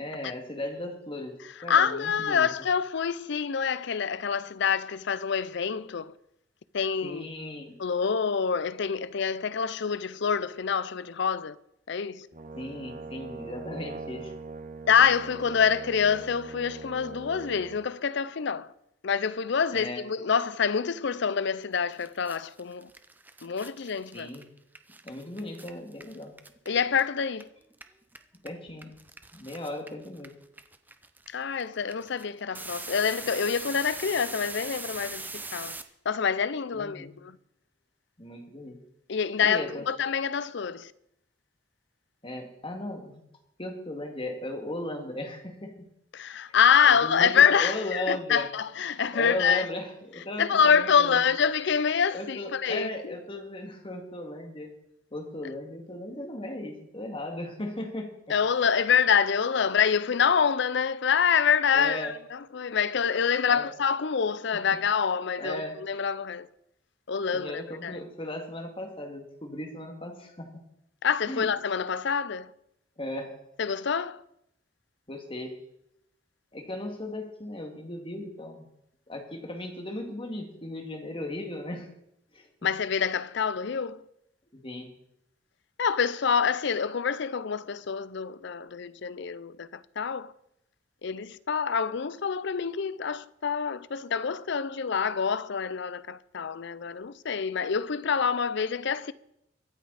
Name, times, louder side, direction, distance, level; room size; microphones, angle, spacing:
voice 1, 0.0-1.4 1.6-2.5 7.0-7.8 12.5-14.3 19.7-20.0 24.1-24.4 25.0-26.3 28.4-28.9 29.3-30.3 36.7-37.1 38.2-38.8 39.4-39.8 42.2-43.2 43.6-45.8 46.5-46.6 46.9-47.3 47.6-48.5 49.1-51.2 52.1-54.7 55.1-58.1 61.7-62.1 63.5-63.7 65.4-65.8 67.3-70.6 71.2-71.5 73.0-73.3 75.1-75.6 76.5-78.7 79.1-81.9 82.3-82.5 84.5-84.9, left 1 dB, 30° left, 2.2 m, -36 dB
voice 2, 1.7-6.2 6.7-7.3 7.8-11.6 11.9-12.3 14.9-18.7 19.0-22.9 23.4-24.3 26.7-27.5 31.3-35.8 36.0-37.4 39.1-40.9 46.1-49.7 50.4-53.2 58.3-66.5 67.1-68.0 71.0-72.5 73.6-74.2 82.6-84.0 85.8-90.3 91.0-99.1, left 6 dB, 60° left, 0.5 m, -26 dB
Brass instrument, 12.3-17.8, right 4 dB, 40° right, 0.9 m, -41 dB
sound 1, 21.6-21.7 21.9-27.4 27.7-35.8, right 3 dB, 10° right, 0.7 m, -41 dB
23.5 x 9.3 x 4.1 m
head